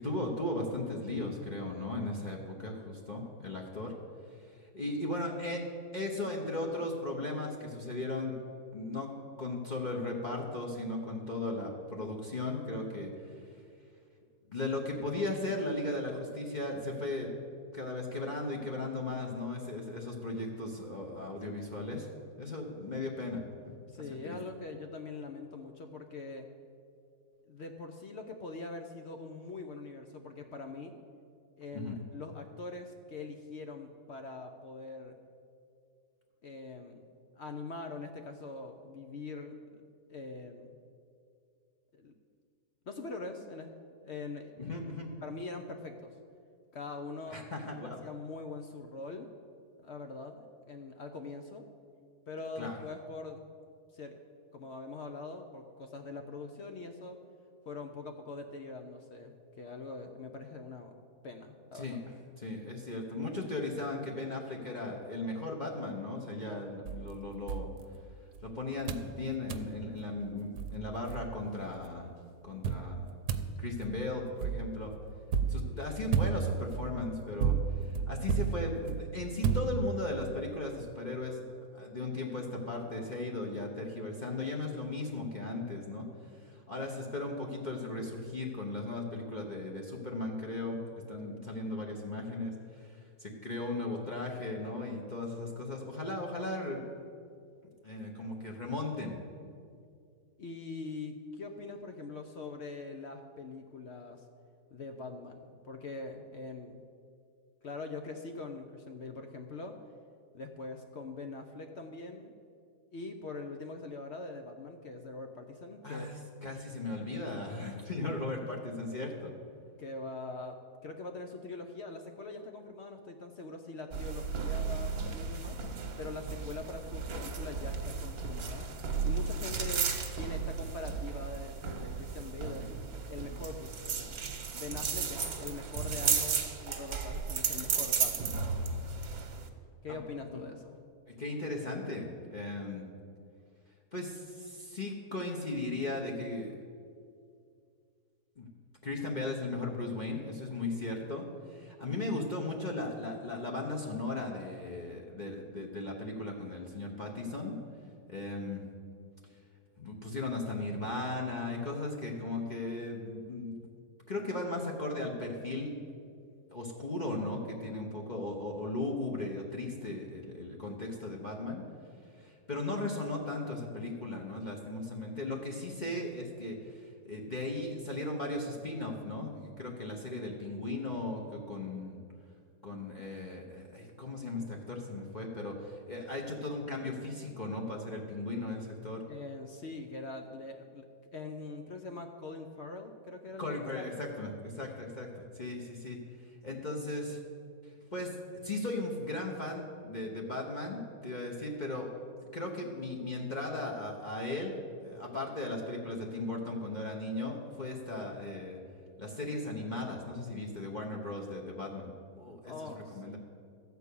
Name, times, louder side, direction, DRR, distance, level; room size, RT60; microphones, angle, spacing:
voice 1, 0.0-3.9 4.7-5.6 5.9-8.3 8.7-9.1 9.4-13.3 14.5-17.3 17.7-22.1 22.3-24.4 31.7-32.0 44.6-45.1 47.3-48.0 52.6-52.8 61.7-62.0 62.4-67.7 68.4-72.1 72.4-73.1 73.6-74.9 75.5-81.4 81.7-86.1 86.4-90.8 91.1-96.8 97.8-99.2 115.8-119.3 139.9-140.4 141.1-142.9 143.9-146.6 148.4-148.5 148.8-157.6 158.1-158.6 159.8-163.6 164.1-165.8 166.5-171.6 172.1-182.0 182.6-189.0 193.4-197.2 197.6-198.1 198.4-201.9 202.3-208.6 209.0-213.2, left 2 dB, 35° left, -1 dB, 0.9 m, -37 dB
voice 2, 23.9-26.5 27.5-31.0 31.6-35.2 36.4-37.0 37.4-39.8 40.1-40.7 41.9-42.1 42.9-43.7 44.0-44.5 45.2-46.1 46.7-47.4 48.0-49.3 49.8-51.7 52.3-53.5 53.9-54.2 54.5-57.2 57.7-60.9 61.2-62.0 75.6-76.0 100.4-104.2 104.7-106.8 107.6-109.8 110.3-112.4 112.9-116.1 117.9-118.2 119.8-120.6 120.8-125.6 126.0-128.7 129.0-132.7 133.1-134.1 134.5-138.4 139.8-140.8 189.1-190.9 191.1-193.9 212.4-213.2, left 3 dB, 60° left, 5 dB, 0.8 m, -43 dB
sound 1, 66.9-68.4 68.9-69.1 69.5-69.7 70.3-70.4 70.6-71.7 72.6-80.2, right 6 dB, 85° right, 1.2 m, -33 dB
sound 2, 123.9-139.5, right 5 dB, 65° right, 1.4 m, -34 dB
13.5 x 4.6 x 8.3 m, 2.3 s
omnidirectional pair, 1.7 m